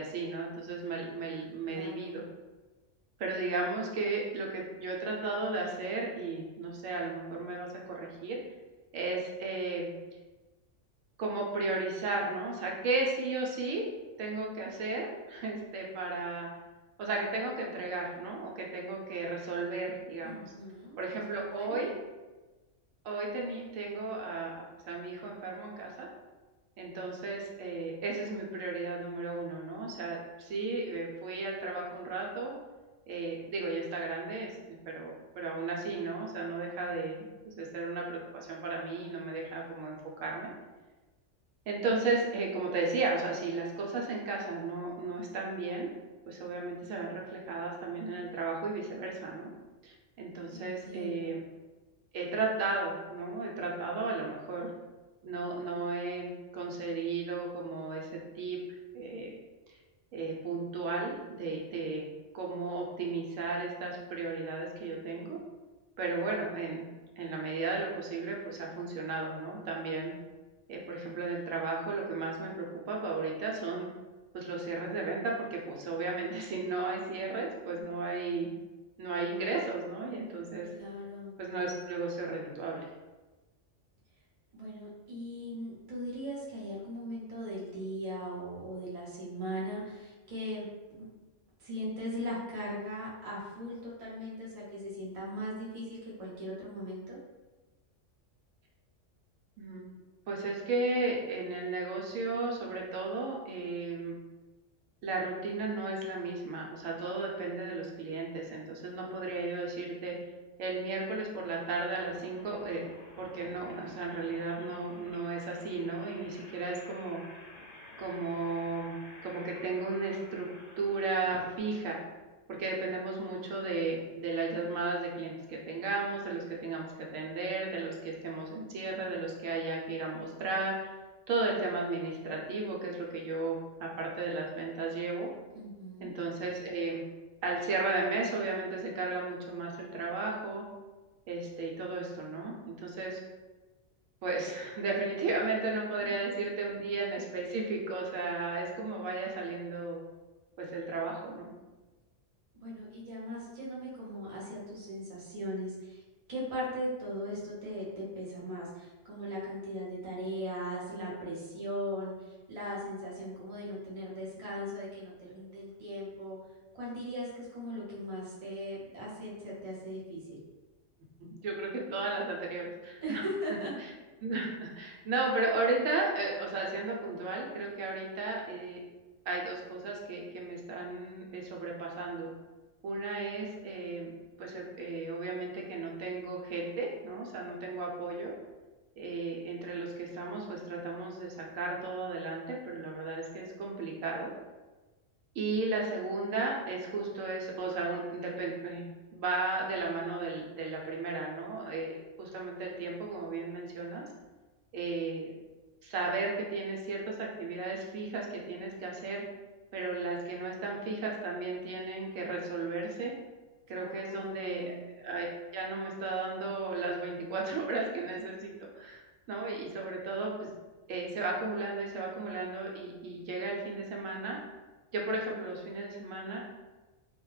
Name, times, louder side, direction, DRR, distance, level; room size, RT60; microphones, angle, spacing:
voice 1, 0.0-2.2 3.2-8.4 8.9-9.9 11.2-13.8 14.2-16.5 17.0-20.4 21.0-21.9 23.0-26.1 26.8-32.5 33.1-40.5 41.7-45.9 46.3-49.5 49.8-51.4 52.1-54.7 55.2-58.6 58.9-59.3 60.1-62.1 62.3-65.4 66.0-66.9 67.2-70.1 70.7-73.9 74.3-78.5 79.0-80.7 81.4-82.9 99.6-99.9 100.3-104.2 105.0-110.2 110.6-112.8 113.2-117.2 118.0-119.0 119.2-120.5 120.8-122.0 122.5-130.9 131.3-135.3 136.0-137.0 137.4-140.6 141.3-143.2 144.2-150.0 150.6-151.5 171.2-173.2 173.7-173.9 174.2-178.8 179.3-182.3 182.8-184.1 184.4-188.3 189.0-194.3 195.3-198.8 199.1-204.0 204.7-205.3 205.8-209.2 209.7-213.1 213.7-214.7 215.0-219.0 219.3-220.5 220.9-224.4 224.9-226.4, right 3 dB, 90° right, -1 dB, 1.0 m, -34 dB
voice 2, 1.6-2.2 20.2-21.9 50.5-51.4 80.7-81.4 84.5-90.6 90.9-91.1 91.6-97.2 135.5-136.1 146.0-146.3 146.6-146.7 152.5-156.0 156.3-166.4 166.7-170.4 173.0-173.7 213.7-214.8, equal, 35° right, -6 dB, 0.6 m, -39 dB
sound 1, 111.4-121.6, left 1 dB, 65° left, 0.9 m, -51 dB
2.4 x 2.2 x 3.0 m, 1.2 s
omnidirectional pair, 1.3 m